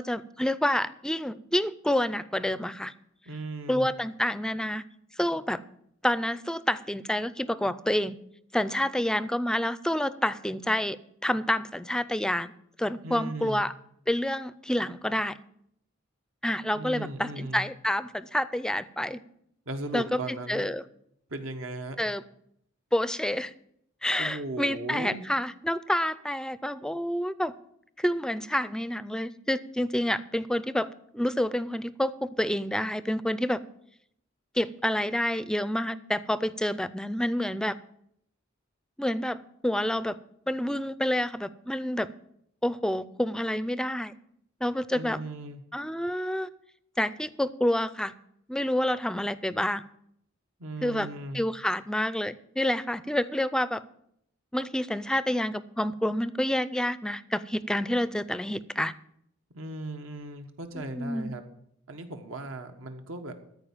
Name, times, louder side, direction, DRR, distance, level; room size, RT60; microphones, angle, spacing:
voice 1, 0.0-2.9 3.7-4.8 5.2-5.6 6.0-8.2 8.5-12.5 12.8-13.7 14.1-15.4 16.4-19.2 19.9-20.8 22.0-22.2 22.9-23.5 24.0-27.5 28.0-30.9 31.1-33.6 34.5-37.8 39.0-40.2 40.5-42.1 42.6-44.1 44.6-45.2 45.7-46.5 47.0-48.1 48.5-49.8 50.8-51.1 51.3-53.8 54.5-58.9 60.7-61.3, left 1 dB, 5° left, 16 dB, 0.4 m, -28 dB
voice 2, 3.2-3.9 13.0-13.6 16.7-17.6 19.7-20.7 21.3-22.0 24.2-25.2 44.9-45.6 50.6-51.4 59.5-61.4 61.9-63.3, right 2 dB, 85° right, 6 dB, 1.4 m, -37 dB
14.0 x 4.8 x 8.7 m, 0.72 s
head